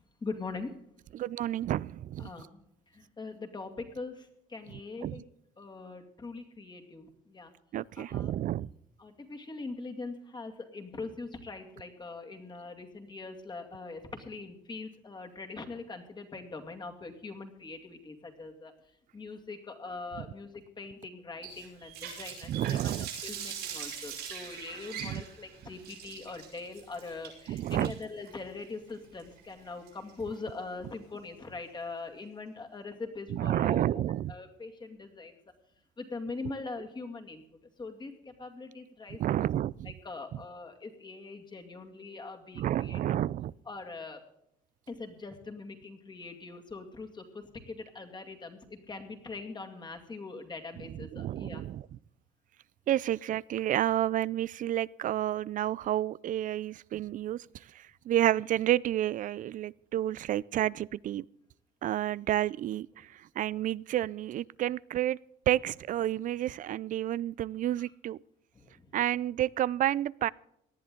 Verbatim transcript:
Good morning. Good morning. Uh, uh, the topic is, can A I uh, truly create you? Yeah. Okay. Uh, Artificial intelligence has impressive strides like uh, in uh, recent years, la- uh, especially in fields uh, traditionally considered by domain of uh, human creativity, such as uh, music, uh, music, painting, writing, and design, and even uh, filmmaking also. So A I models like G P T or Dale or uh, any other like, generative systems can now compose uh, symphonies, right? Uh, invent uh, recipes for uh, uh, fashion designs uh, with a minimal uh, human input. So these capabilities raise the question like, uh, uh, is A I genuinely uh, being creative, or uh, is it just mimicking creative? So through sophisticated algorithms, it can be trained on massive databases. Uh, yeah. Yes, exactly. Uh, when we see like uh, now how A I is being used, we have generative A I like tools like ChatGPT, uh, DAL-E, and Midjourney. It can create text, uh, images, and even the music too. And they combine the pattern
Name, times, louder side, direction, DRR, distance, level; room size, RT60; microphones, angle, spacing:
voice 1, 0.2-0.7 2.2-2.6 2.9-5.2 5.6-7.5 8.0-8.3 9.0-18.7 19.1-34.0 34.3-35.4 36.0-37.4 37.8-39.2 39.8-43.3 43.7-44.2 44.9-51.6 68.5-68.9, left 3 dB, 25° left, 4 dB, 2.3 m, -42 dB
voice 2, 1.1-2.3 5.0-5.2 7.7-8.7 20.2-20.3 22.5-23.1 25.0-25.2 27.5-27.9 33.3-34.3 39.2-39.9 42.6-43.5 50.9-51.9 52.9-61.2 61.8-65.2 65.5-68.2 68.9-70.3, right 12 dB, 50° right, 22 dB, 0.4 m, -30 dB
Water tap faucet, 21.4-30.3, right 7 dB, 90° right, 5.6 m, -43 dB
18.5 x 11.0 x 3.8 m, 0.77 s
cardioid pair, 110°, 17 cm